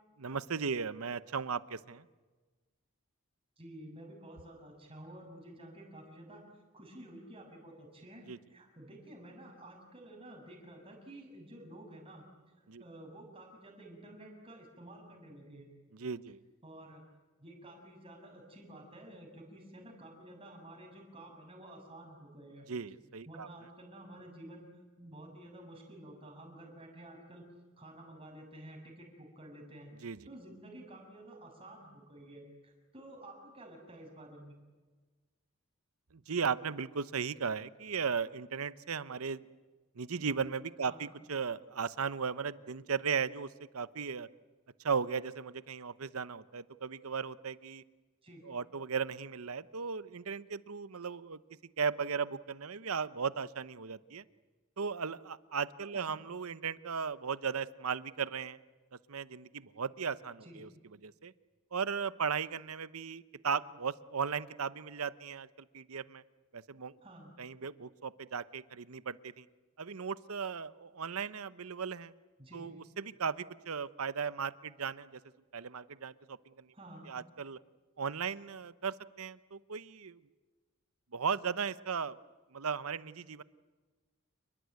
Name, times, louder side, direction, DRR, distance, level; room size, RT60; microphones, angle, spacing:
voice 1, 0.2-2.0 8.3-8.4 12.7-12.8 16.0-16.4 22.7-23.5 30.0-30.2 36.1-39.4 40.0-44.3 44.8-47.8 48.4-51.4 51.8-54.2 54.8-58.6 59.1-60.7 61.0-61.3 61.7-65.5 65.7-66.2 66.5-67.0 67.4-69.5 69.8-72.1 72.5-75.2 75.5-76.7 77.1-77.6 78.0-80.2 81.1-82.2 82.5-83.4, right 6 dB, 80° right, 15 dB, 0.9 m, -36 dB
voice 2, 3.6-6.4 6.7-12.2 12.8-15.7 16.6-17.0 17.4-22.7 23.3-24.7 25.0-27.5 27.8-29.9 30.3-34.6 40.9-41.1 48.2-48.4 55.9-56.1 60.4-60.6 67.0-67.3 72.4-72.7 76.7-77.1, right 1 dB, 25° right, 1 dB, 6.9 m, -51 dB
29.0 x 21.5 x 9.5 m, 1.3 s
head